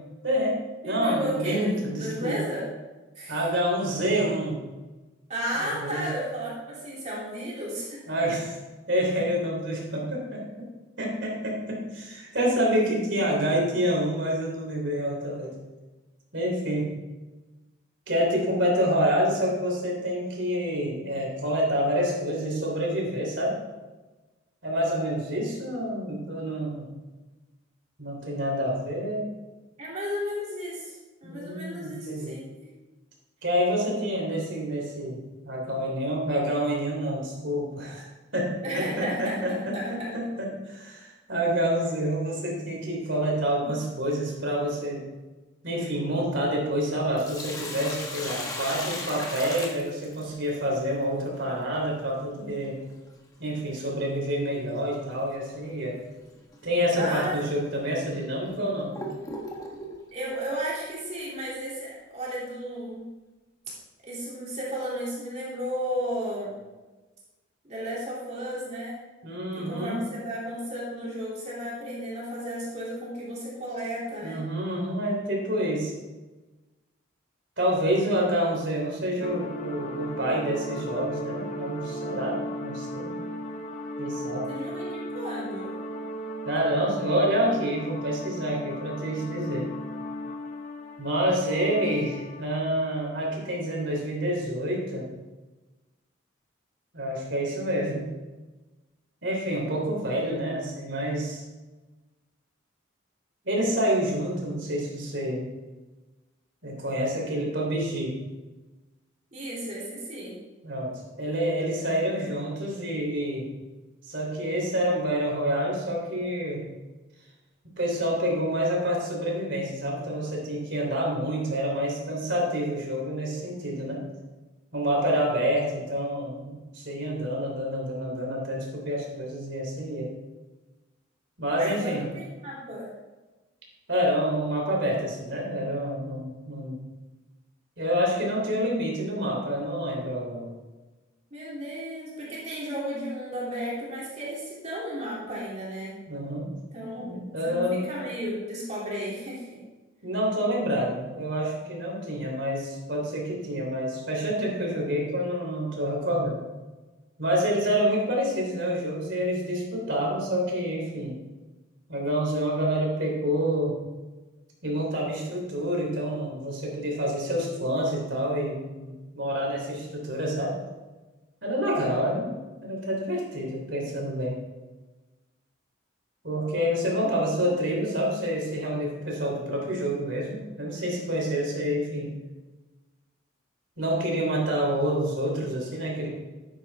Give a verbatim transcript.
É, não, Perguntou o quê? minto, desculpa. Firmeza? H um Z um. Ah, tá. Eu ia falar como assim? Se é um vírus? Ah, é, o nome do jogo. Quer saber que tinha H e tinha um, mas eu não lembrei altamente. Enfim, que é tipo um Battle Royale, só que você tem que é, coletar várias coisas e sobreviver, sabe? É mais ou menos isso? Ou não, não tem nada a ver? É mais ou menos isso. É mais ou menos Hum, isso, entendi. sim. Que aí você tinha nesse, nesse H um N um, H um N um não, desculpa. H um Z um você tinha que coletar algumas coisas para você, enfim, montar depois, sabe? Se você tivesse, sei lá, quatro papéis, aí você conseguia fazer uma outra parada para poder, enfim, sobreviver melhor e tal, e assim ia. Tem essa parte do Ah, jogo também, essa dinâmica ou não? eu, eu acho que sim, mas esse, olha, do, isso, você falando isso me lembrou The Last of Us, né? Que conforme Uhum, você vai avançando no jogo, você vai aprendendo a fazer as coisas com o que você coleta, né? uhum, uhum, é tipo isso. Talvez o H um Z um seja o, o, o pai desses jogos, né? Não, será? Não sei. Quem sabe? Esse jogo é de quando? Ah, não, vou olhar aqui, vou pesquisar aqui para te dizer. Mas ele, ah, aqui tem dizendo dois mil e dezoito, eu acho que é isso mesmo. Enfim, um pouco velho, né? Assim, mas ele saiu junto, não sei se você eh, conhece aquele P U B G. Isso, esse sim. Pronto. Ele, eles saíram juntos e, e- Só que esse era um Battle Royale, só que o pessoal pegou mais a parte de sobrevivência, sabe? Então você tinha que andar muito, era mais cansativo o jogo nesse sentido, né? O mapa era aberto, então você ia andando, andando, andando, andando até descobrir as coisas e assim ia. Mas Ah, então não enfim, tem mapa. era um mapa aberto, assim, né? Era um, um- um- Eu acho que não tinha limite do mapa, eu não lembro agora. Meu Deus, porque tem jogo de mundo aberto, mas que eles te dão um mapa ainda, né? Uhum. Então, você não Ah, fica meio descobre aí. não tô lembrado. Eu acho que não tinha, mas pode ser que tinha. Mas faz tanto tempo que eu joguei que eu não, não tô recordando. Mas eles eram muito parecidos, né? Os jogos e eles disputavam, só que, enfim, a H um Z um a galera pegou e montava estrutura, então você podia fazer seus clãs e tal e morar nessa estrutura, sabe? Era legal, era, era até divertido, pensando bem. Porque você montava a sua tribo, sabe? Você se reunia com o pessoal do próprio jogo mesmo. Eu não sei se conheceram, você, enfim, não queria matar os outros, assim, né?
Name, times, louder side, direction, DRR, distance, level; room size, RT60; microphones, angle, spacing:
voice 1, 0.2-0.6 0.8-2.4 3.3-4.6 5.6-6.0 8.1-8.6 8.9-10.7 11.0-15.6 16.3-17.0 18.1-23.6 24.6-26.9 28.0-29.3 31.2-32.4 33.4-38.0 38.3-45.0 45.6-52.8 53.4-56.0 56.6-58.9 69.2-70.0 74.2-75.9 77.6-83.2 84.0-84.5 86.4-89.7 91.0-95.1 96.9-98.0 99.2-101.4 103.4-105.4 106.6-108.2 110.6-113.5 114.0-116.6 117.8-124.0 124.7-130.1 131.4-132.1 133.9-136.8 137.8-140.5 146.1-146.5 147.0-147.9 150.0-156.4 157.2-161.2 161.9-163.8 164.6-170.5 171.4-172.3 172.6-174.4 176.2-182.1 183.8-186.1, equal, 60° right, -1 dB, 3.4 m, -28 dB
voice 2, 0.8-2.7 3.1-3.4 5.3-8.0 29.8-32.7 38.6-40.1 57.0-57.4 60.1-63.1 64.0-66.6 67.6-69.0 69.5-74.4 84.5-85.8 109.3-110.4 111.8-112.0 131.6-132.9 141.3-145.9 146.7-147.2 147.4-149.6 177.0-177.1 177.7-177.8, equal, 35° right, -6 dB, 2.8 m, -34 dB
Sink (filling or washing), 47.2-50.6 53.0-53.1 54.9-55.1 55.6-55.7 56.5-56.7 57.4-57.5 58.1-60.0, left 1 dB, 20° left, 1.3 m, -36 dB
sound 1, 79.2-92.8, equal, 35° left, 1.1 m, -36 dB
12.5 x 9.3 x 3.5 m, 1.2 s
head